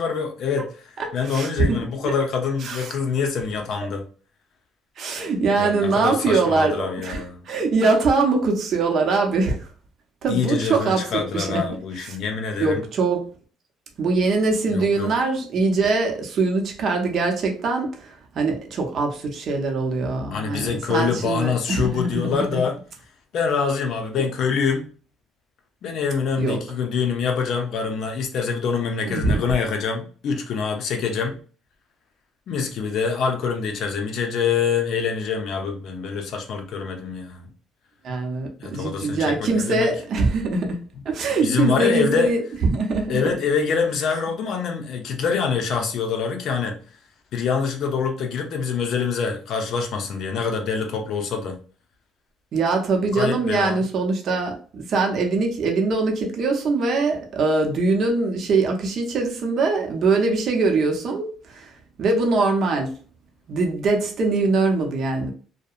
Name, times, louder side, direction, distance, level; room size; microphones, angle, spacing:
voice 1, 0.0-4.0 5.5-7.4 10.3-12.8 14.7-15.1 20.3-22.8 23.3-24.9 25.8-31.4 32.5-37.5 38.6-39.9 41.4-42.3 43.1-46.8 47.3-51.6 53.2-53.8, left 6 dB, 60° left, 0.6 m, -25 dB
voice 2, 1.0-1.8 2.0-2.1 2.6-2.9 5.0-9.6 10.2-11.6 12.0-12.2 12.6-13.3 14.0-22.6 24.2-24.3 26.4-26.6 29.1-29.4 38.0-43.3 52.5-61.7 62.0-63.0 63.5-65.3, right 3 dB, 50° right, 0.7 m, -22 dB
2.7 x 2.1 x 2.4 m
cardioid pair, 110°, 0 cm